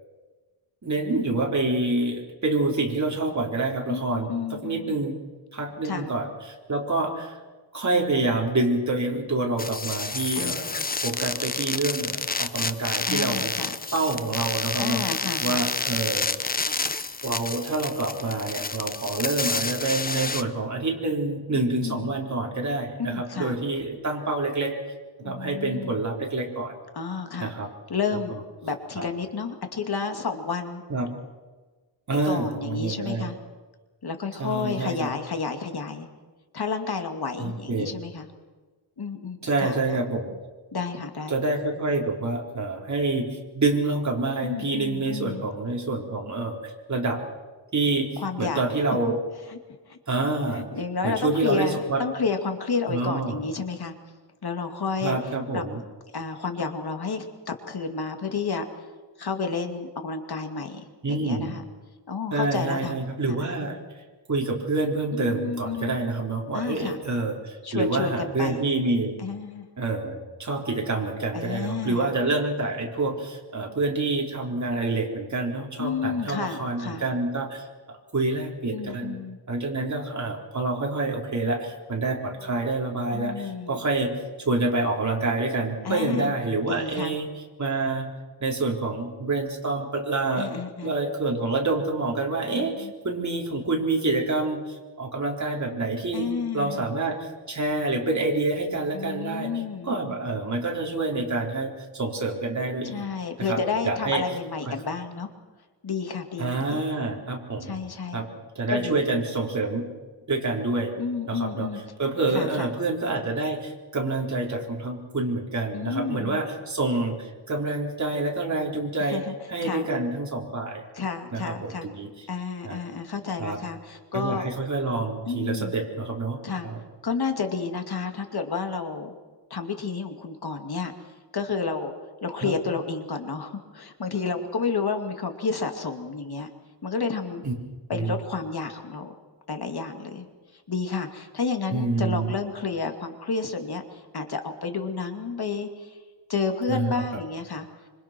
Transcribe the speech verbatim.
เน้น หรือว่าไป ไปดูสิ่งที่เราชอบก่อนก็ได้ครับ ละครอืสักนิดหนึ่ง ม พักหนึ่คง่ะ ก่อน แล้วก็ค่อยพยายามดึงตัวเอง ตัวเรากลับมาที่ เอ่อ โฟกัสไปที่เรื่องออกกำลังกายทอี่า เรา ค่ะ เป้าของเราอะเนาะครอัา บเนาะค่ว่า ะ ๆ เอ่อ เรา ถ้าเรากลับมาเนี่ย เราขอเริ่มอาจจะเป็นในส่วนของอาทิตย์หนึ่ง หนึ่งถึงสอง วันก่อนก็ได้อืม นะครับ ค่โดยะ ที่ตั้งเป้าเล็ก ๆ นะอคืรับ ให้เป็นผลลัพธ์ม เล็ก ๆ ก่อนอ๋อ ค่นะ ะครับ เริแ่ลม้วก็ แบบทคีรรัับ นิดเนาะ อาทิตย์ละ สอง วัน ครับ อา ไปก่อน อย่างงโอเค ี้ใช่ไใหชมคะ ่ แล้วใช่ ค่อย ใช่ๆ ขยครับ าย ๆ ๆ ถ้าร่างกายเราไหว โอเค อย่างงี้ใช่ไหมคะ อืม ใช่ ๆ ค่ะ ใช่ครับผม ได้ค่ะ ได้ จะได้ค่อย ๆ แบบว่า เอ่อ ให้ดึงเรากลับมาอือีกทีหนึ่งในส่วนม ๆ ๆ ของ ในส่วนของ เอ่อ ระดับที่ความอยเหมือนตาก อนที่เรา อา อย่างน้เอหมยือนเรชา่ตว้องเคลงที่เรีาไดยร์ ้สัมผัส ต้องเคลียร์ความเครียดอออก๋อ ไปก่อน อย่างงี้ใช่ไหมคะ แล้วเราค่อยครับ ครับผปรับ ม อ่า ความอยากของเราให้กลับคืนมา เพื่อที่จะเข้าไปเล่นออกกำลังกายใหม่ อืม อย่างเงี้ยนะคะ อ๋อ ใเข้าใจแล้วค่ะ ช่ ๆ ๆ ครับ หรืคอ่ะ ว่าคุยกับเพื่อนเพิ่มอืเติมก่อนก็ได้ม นะครับเนาะๆ วๆ ่อา า เอ๊ะ ค่ะ เอ่อ ชหรือว่าวน หๆ าเพกันไปื ่อนที่มี อา เอ่อ ชอบกิจกรรมเหมือนกันอก็ได้เนาะ หรือว่าา จะเริ่มตั้งแต่ไอ้พวก เอ่อ เพื่อนที่ทำงานอดิเรกเหมือนกันเนาะ ชอือบหนัง ม คชอบละครเหมื่ะ ๆ อนกัน ก็ เอ่อ คุยแลกเปลี่อืยนกัน ม ๆ หลังจากนั้นก็ อ่า พอเราค่อย ๆ โอเคแล้ว มันได้ผ่อนคลาย ได้ระบาอยแล้ว ก็ืม ค่อยชวนกันไปออกกำลังกายด้วยกันอก็า ยังได้ หรือวด่า ีเอ ค่ะ มาในส่วนของ brainstorm ป ลา อา เอ่อ ๆ ๆ ส่วนของระดมสมองกันว่า เอ๊ะ อืม คุณมี ของคุณมีกิจกรรมออกกำลังกายแบบไหนที่อเราสาา มารถแชร์ หรือเป็นไอเดียให้กันอและกันได้ ก็ืม แบบ เอ่อ มันก็จะช่วยในการให้ส่งเสริมกันได้ด้วยใชอีก่ เนผะื่อครับ จะได้ทอยากให้ ำอะไรใหม่ ๆ กันบ้างเนาะ ดีค่ะ อา ดี ครับผๆ ม ใช่ ครับ จะๆ ไกด็้ชดี ่วยกันส่งเสริมด้วยกันด้วยอืนะครับเนาะ ม เผลๆ อ ๆ เอๆ ่ค่อ ะ ๆ เพื่อนก็อาจจะได้กำลังใจจากของทางคุณเหมือนกันอืนะครับ เหมือนว่าม ส่งกำลังใจ และก็แรงจูงใจให้ค่ด้ะ วยกันทั้ง สอง ฝ่ายคนะครับผม ่ะ ตรงนี้ ๆ ๆ อา ครับ ๆ ๆ เข้าใจครแลั้วบ ค่ะ กก็็ อยากให้ค่อย ๆ ลองอืทีละสม เต็ปเนาะครับเนาะ ค่ะ ครับ ก็น่าจะดีนะคะ ถ้าเกิดว่าเราทำวิธีนี้ของคุณก่อนเนี่ย ก็คือเรา เราเคลครีับ ยร์ตัวเราเองก่อนเนาะ บางทีเราก็ไม่รู้ว่า มันมีความเครียดสะสม อย่างเงี้ย มันก็เลยทอืำไปลดม ความอยากของเราหลาย ๆ อย่างเลย ดีค่ะ ถ้าอย่างงั้อืนจะลองเริม ่มเคลียร์ความเครียดส่วนเนี้ย อาจจะออกไปดูหนัง ไปเจอเพื่อนา บ้าง ครับ อย่างเงี้ยค่ะ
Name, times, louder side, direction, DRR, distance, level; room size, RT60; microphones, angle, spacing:
voice 1, 0.8-5.2 5.5-7.4 7.7-15.0 15.4-16.4 16.6-16.9 17.2-24.8 25.2-26.7 27.4-27.7 28.1-28.4 29.0-29.1 30.9-31.1 32.1-33.3 34.4-35.1 37.4-37.9 39.4-40.3 41.3-47.2 47.7-49.2 50.1-50.7 51.0-52.0 52.9-53.4 55.0-55.8 61.0-61.5 62.3-63.8 64.3-69.1 69.8-77.7 78.1-79.2 79.5-87.3 87.6-88.1 88.4-90.5 90.8-99.5 99.8-103.1 103.5-104.2 104.7-104.8 106.4-107.7 108.1-108.3 108.5-109.9 110.3-110.9 111.3-111.7 112.0-119.2 119.5-120.8 121.3-122.3 122.6-122.8 123.4-123.6 124.1-126.8 132.4-132.6 137.4-137.5 137.9-138.1 141.7-142.3 146.7-147.0, right 2 dB, 35° right, 0 dB, 4.4 m, -27 dB
voice 2, 3.9-5.0 5.8-6.1 10.4-10.9 13.1-13.7 14.8-15.6 21.8-22.1 23.0-23.6 25.2-25.9 26.9-27.5 27.9-28.4 28.6-30.8 32.3-33.4 34.0-36.1 36.5-38.3 39.0-39.8 40.7-41.3 44.4-45.5 48.2-48.6 49.1-49.2 49.5-49.6 49.9-50.0 50.5-53.9 54.4-55.2 55.5-55.6 56.1-58.7 59.2-61.6 62.1-63.0 63.3-63.5 65.1-66.0 66.5-67.0 67.6-68.6 69.2-69.7 71.3-72.1 75.8-77.0 78.7-79.4 83.1-83.8 85.8-86.3 86.6-87.1 90.4-90.9 92.5-92.9 96.1-96.8 98.9-100.1 102.8-105.3 105.8-106.8 107.6-108.2 108.7-109.0 111.0-111.8 112.3-112.7 115.7-116.4 119.0-119.3 119.6-119.9 120.9-121.9 122.3-124.5 125.3-125.7 126.4-126.7 127.0-129.1 129.5-130.9 131.3-131.9 132.2-136.5 136.8-137.4 137.9-139.1 139.5-140.3 140.5-146.0 146.3-147.7, left 5 dB, 55° left, 5 dB, 2.5 m, -31 dB
sound 1, 9.6-20.4, left 3 dB, 20° left, 0.8 m, -29 dB
26.5 x 25.5 x 6.2 m, 1.3 s
wide cardioid pair, 140°, 46 cm